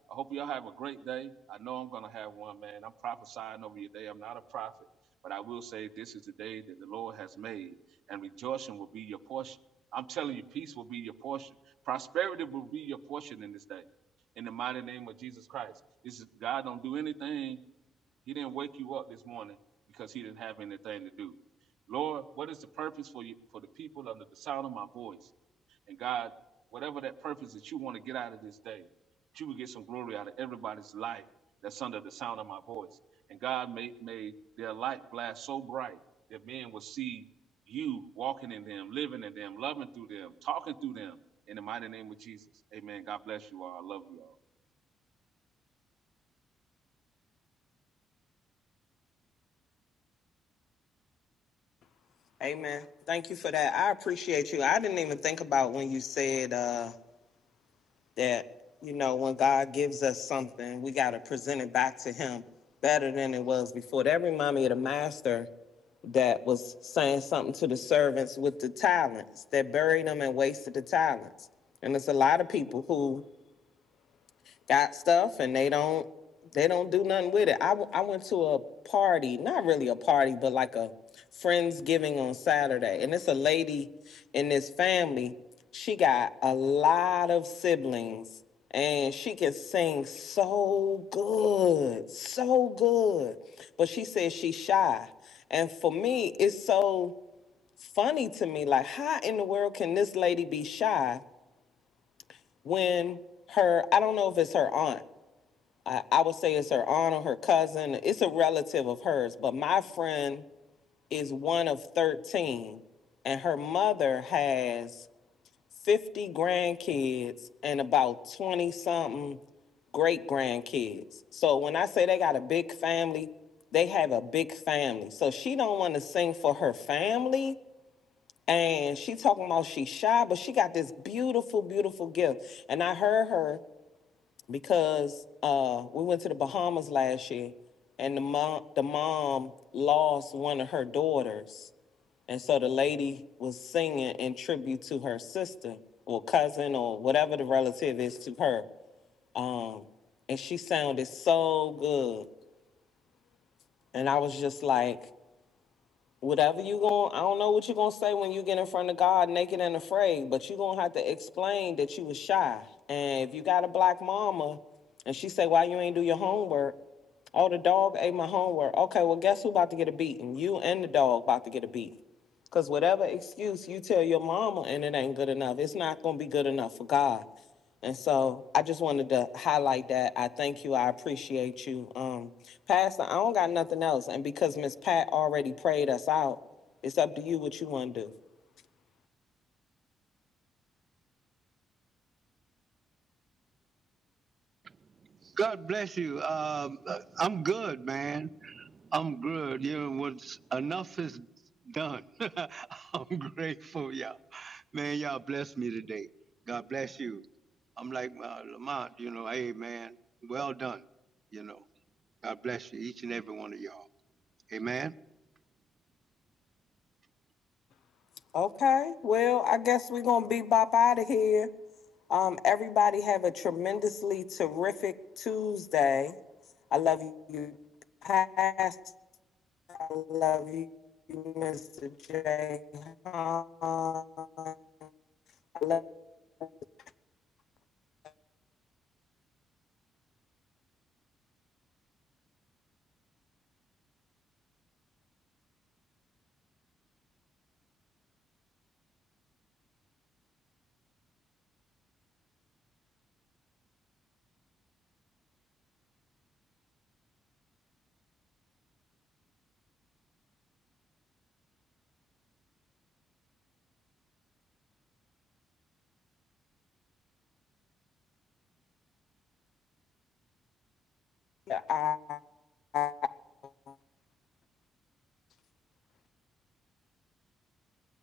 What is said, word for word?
I hope y'all have a great day. I know I'm going to have one, man. I'm prophesying over your day. I'm not a prophet, but I will say this is the day that the Lord has made, and rejoicing will be your portion. I'm telling you, peace will be your portion. Prosperity will be your portion in this day. In the mighty name of Jesus Christ. This is God don't do anything. He didn't wake you up this morning because he didn't have anything to do. Lord, what is the purpose for you, for the people under the sound of my voice? And God, whatever that purpose that you want to get out of this day, that you will get some glory out of everybody's life that's under the sound of my voice. And God made, made their light blast so bright that men will see you walking in them, living in them, loving through them, talking through them. In the mighty name of Jesus. Amen. God bless you all. I love you all. Amen. Thank you for that. I appreciate you. I didn't even think about when you said uh, that, you know, when God gives us something, we got to present it back to him better than it was before. That reminded me of the master that was saying something to the servants with the talents, that buried them and wasted the talents. And there's a lot of people who got stuff and they don't they don't do nothing with it. I, I went to a party, not really a party, but like a Friendsgiving on Saturday. And it's a lady in this family. She got a lot of siblings and she can sing so good, so good. But she says she's shy. And for me, it's so funny to me, like, how in the world can this lady be shy when her, I don't know if it's her aunt, I, I would say it's her aunt or her cousin, it's a relative of hers, but my friend is one of thirteen, and her mother has fifty grandkids and about twenty-something great-grandkids. So when I say they got a big family, they have a big family. So she don't want to sing for her family, and she talking about she's shy, but she got this beautiful, beautiful gift. And I heard her because uh, we went to the Bahamas last year, and the mom, the mom lost one of her daughters. And so the lady was singing in tribute to her sister or cousin or whatever the relative is to her. Um, and she sounded so good. And I was just like, whatever you going, I don't know what you're going to say when you get in front of God naked and afraid, but you're going to have to explain that you was shy. And if you got a black mama and she say, why you ain't do your homework? Oh, the dog ate my homework. Okay, well, guess who about to get a beating? You and the dog about to get a beating. Because whatever excuse you tell your mama and it ain't good enough, it's not going to be good enough for God. And so I just wanted to highlight that. I thank you. I appreciate you. Um, Pastor, I don't got nothing else. And because Miss Pat already prayed us out, it's up to you what you want to do. God bless you. Um, I'm good, man. I'm good. You know, what's enough is done. I'm grateful, y'all. Man, y'all bless me today. God bless you. I'm like uh, Lamont, you know, hey, man, well done, you know. God bless you, each and every one of y'all. Amen. Okay, well, I guess we're going to be bop out of here. Um, everybody have a tremendously terrific Tuesday. I love you, Pastor. I love you, Mister J. I love you. I, I,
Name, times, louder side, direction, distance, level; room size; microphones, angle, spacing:
voice 1, 0.1-4.7 5.2-7.8 8.1-9.6 9.9-11.5 11.9-13.8 14.4-15.7 16.0-17.6 18.3-19.6 19.9-21.3 21.9-25.3 25.9-26.3 26.7-28.9 29.3-31.3 31.6-32.9 33.3-36.0 36.3-37.2 37.7-41.2 41.5-42.4 42.7-44.3, right 10 dB, 80° right, 0.7 m, -39 dB
voice 2, 52.4-56.9 58.2-58.4 58.8-62.4 62.8-65.5 66.0-71.3 71.8-73.2 74.7-76.1 76.5-80.9 81.4-85.3 85.7-88.3 88.7-97.1 97.9-101.2 102.6-103.2 103.5-105.0 105.9-110.4 111.1-112.8 113.2-115.1 115.8-117.4 117.6-119.4 119.9-121.0 121.3-123.3 123.7-127.6 128.5-133.6 134.5-137.5 138.0-141.7 142.3-145.8 146.1-148.6 149.3-149.8 150.3-152.2 153.9-155.0 156.2-164.6 165.1-166.7 167.3-171.9 172.5-177.2 177.8-186.4 186.8-188.1 218.3-221.5 222.1-226.2 226.7-227.6 228.0-228.8 229.7-230.7 231.1-234.6 234.8-234.9 235.5-235.8 236.4-236.5 271.5-272.2 272.7-272.9 273.7-273.8, left 8 dB, 70° left, 0.7 m, -28 dB
voice 3, 195.2-201.3 201.7-206.1 206.5-207.2 207.8-210.0 210.2-210.8 211.3-211.6 212.2-213.9 214.5-214.9, right 5 dB, 40° right, 0.5 m, -35 dB
20.5 x 8.3 x 8.2 m
cardioid pair, 90°, 0 cm